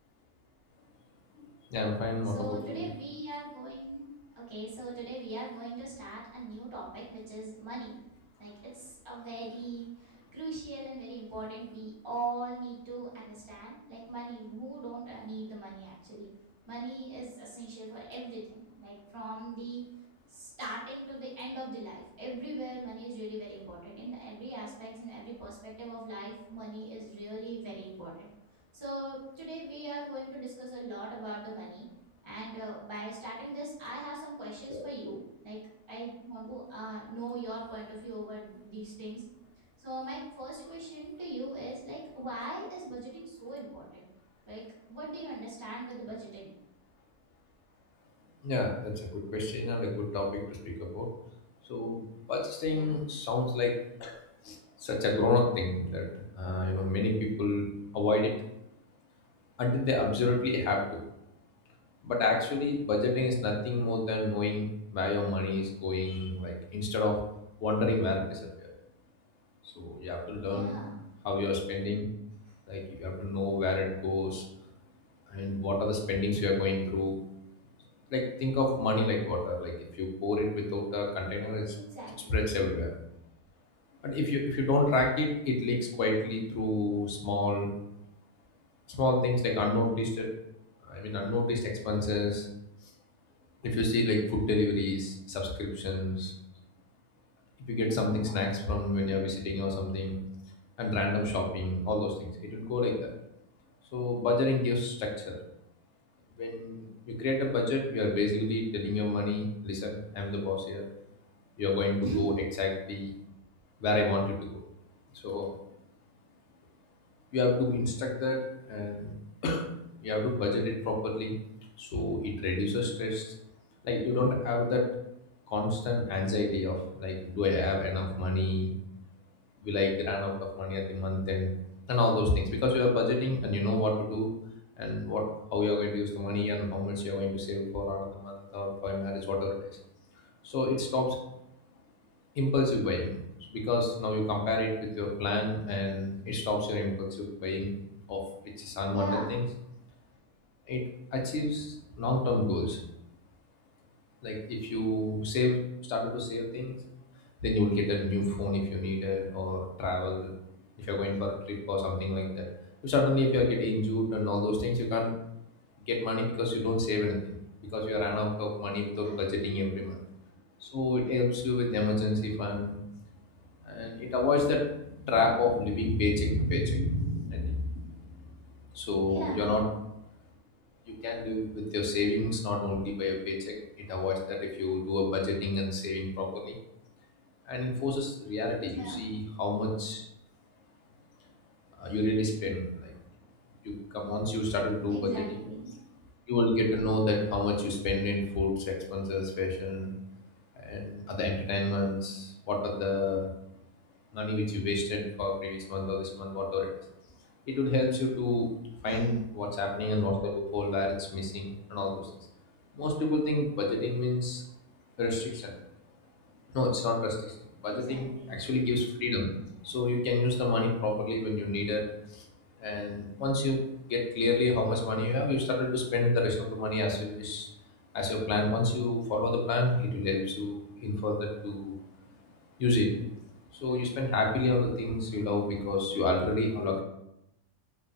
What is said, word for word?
Yeah, I'm fine. What So about today you? we are going okay, so today we are going to start a new topic which is money. Like it's a very crucial and very important we all need to understand. Like money, who don't uh, need the money actually? Money is essential for everything. Like from the starting to the end of the life. Everywhere money is really very important. In every aspects in every perspective of life, money is really very important. So today we are going to discuss a lot about the money. And uh, by starting this, I have some questions for you. Like I want to uh, know your point of view over these things. So my first question to you is like, why is budgeting so important? Like, what do you understand with budgeting? Yeah, that's a good question and a good topic to speak about. So, budgeting sounds like such a grown-up thing that uh, you know many people avoid it until they absolutely have to. But actually, budgeting is nothing more than knowing where your money is going, like instead of wondering where it disappeared. So you have to learn Yeah. how you are spending, like you have to know where it goes and what are the spendings you are going through. Like think of money like water. Like if you pour it without a container, it's, it Exactly. spreads everywhere. But if you if you don't track it, it leaks quietly through small small things like unnoticed. I mean unnoticed expenses. If you see like food deliveries, subscriptions, if you get something snacks from when you're visiting or something, and random shopping, all those things, it will go like that. So budgeting gives structure. When you create a budget, you are basically telling your money, listen, I'm the boss here. You're going to go exactly where I want you to go. So you have to instruct that and you have to budget it properly so it reduces stress. Like you don't have that constant anxiety of like, do I have enough money? Will I run out of money at the month end? And all those things because you are budgeting and you know what to do and what how you are going to use the money and how much you are going to save for another month or for marriage, whatever it is. So it stops impulsive buying because now you compare it with your plan and it stops your impulsive buying of which is unwanted Yeah. things. It achieves long-term goals. Like if you save started to save things, then you will get a new phone if you need it or travel if you're going for a trip or something like that. You suddenly if you're getting injured and all those things, you can't get money because you don't save anything because you ran out of money without budgeting every month. So it helps you with emergency fund and it avoids the trap of living paycheck to paycheck, I think. So Yeah. you're not you can live with your savings not only by your paycheck. It avoids that if you do a budgeting and saving properly and enforces reality. You Yeah. see how much uh, you really spend. Like you come once you start to do budgeting, Exactly. you will get to know that how much you spend in foods, expenses, fashion, and other entertainments. What are the money which you wasted for previous month or this month, whatever it is. It will help you to find what's happening and what's the loophole where it's missing and all those things. Most people think budgeting means restriction. No, it's not restriction. Budgeting Exactly. actually gives freedom. So you can use the money properly when you need it. And once you get clearly how much money you have, you started to spend the rest of the money as you wish, as your plan. Once you follow the plan, it will help you in further to use it. So you spend happily on the things you love because you already allocate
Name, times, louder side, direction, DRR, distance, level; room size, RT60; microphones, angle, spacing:
voice 1, 1.4-2.9 34.7-34.9 48.4-51.1 51.7-54.2 54.4-57.7 57.9-58.3 59.6-61.0 62.0-67.2 67.6-68.7 69.6-70.8 71.2-72.1 72.7-74.4 75.3-77.2 78.1-81.7 82.3-82.9 84.0-87.7 88.9-90.3 90.9-92.5 93.6-96.3 97.7-100.2 100.8-103.1 103.9-105.4 106.4-110.8 111.6-112.3 112.6-113.1 113.8-114.6 115.1-115.5 117.3-119.1 119.4-119.7 120.0-121.3 121.8-123.3 123.8-124.8 125.5-128.7 129.6-131.5 131.9-134.3 134.8-135.3 135.5-139.7 140.4-141.2 142.4-143.2 143.5-147.7 148.1-148.2 148.6-149.4 150.7-150.8 151.1-152.8 154.2-155.6 155.9-156.8 157.4-160.3 160.8-162.5 162.8-165.1 165.8-170.0 170.6-172.8 173.6-174.7 175.0-178.0 178.7-179.6 180.9-186.6 187.5-190.0 191.8-192.9 193.6-195.4 196.3-199.9 200.6-203.3 204.1-206.7 207.5-208.5 208.8-212.1 212.7-214.4 215.0-215.5 216.5-219.3 219.6-222.2 222.6-223.6 223.9-227.5 227.9-231.8 232.6-233.0 233.5-236.8, left 2 dB, 65° left, 1 dB, 0.7 m, -30 dB
voice 2, 2.3-4.0 4.4-8.0 8.4-16.3 16.7-19.8 20.3-28.3 28.7-31.8 32.2-35.6 35.9-39.2 39.8-44.1 44.5-44.6 44.9-46.5 52.7-53.0 70.5-71.0 81.7-82.4 97.8-98.3 112.0-112.3 148.9-149.4 169.0-169.9 179.1-179.6 188.7-189.0 191.9-192.0 194.9-195.7 208.8-209.2 217.6-218.4, right 2 dB, 35° right, -7 dB, 0.5 m, -40 dB
2.5 x 2.3 x 2.5 m, 0.80 s
omnidirectional pair, 1.6 m